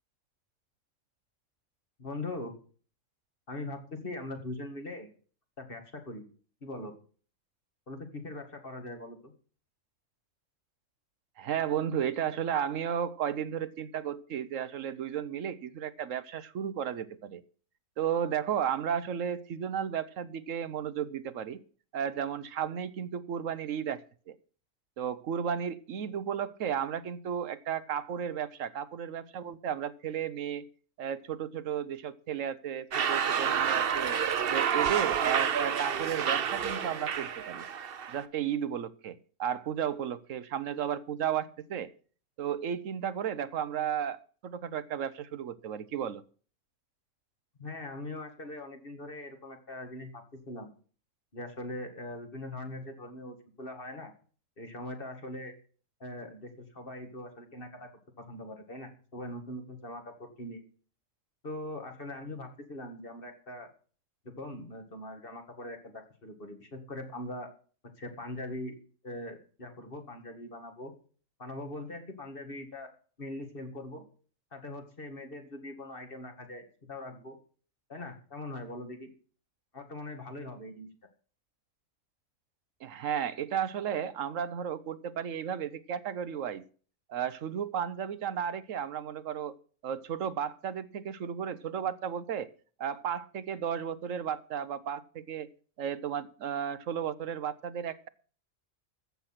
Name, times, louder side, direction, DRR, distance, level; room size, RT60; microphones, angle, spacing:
voice 1, 2.0-2.5 3.5-5.1 5.6-6.3 6.6-6.9 7.9-9.3 47.6-50.7 51.3-54.1 54.6-55.5 56.0-57.9 58.3-60.6 61.4-63.7 64.2-67.5 68.0-68.7 69.0-70.9 71.4-72.9 73.2-74.0 74.5-77.4 77.9-79.1 79.7-80.9, left 1 dB, 45° left, 5 dB, 2.2 m, -41 dB
voice 2, 11.4-17.4 18.0-21.6 21.9-24.4 25.0-30.7 31.0-34.2 34.5-37.6 38.1-41.9 42.4-46.2 82.8-86.6 87.1-89.6 89.8-92.5 92.8-95.5 95.8-98.1, right 8 dB, 75° right, 14 dB, 1.1 m, -34 dB
sound 1, 32.9-38.2, right 7 dB, 50° right, 0.9 m, -29 dB
14.0 x 8.2 x 5.8 m, 0.42 s
omnidirectional pair, 1.4 m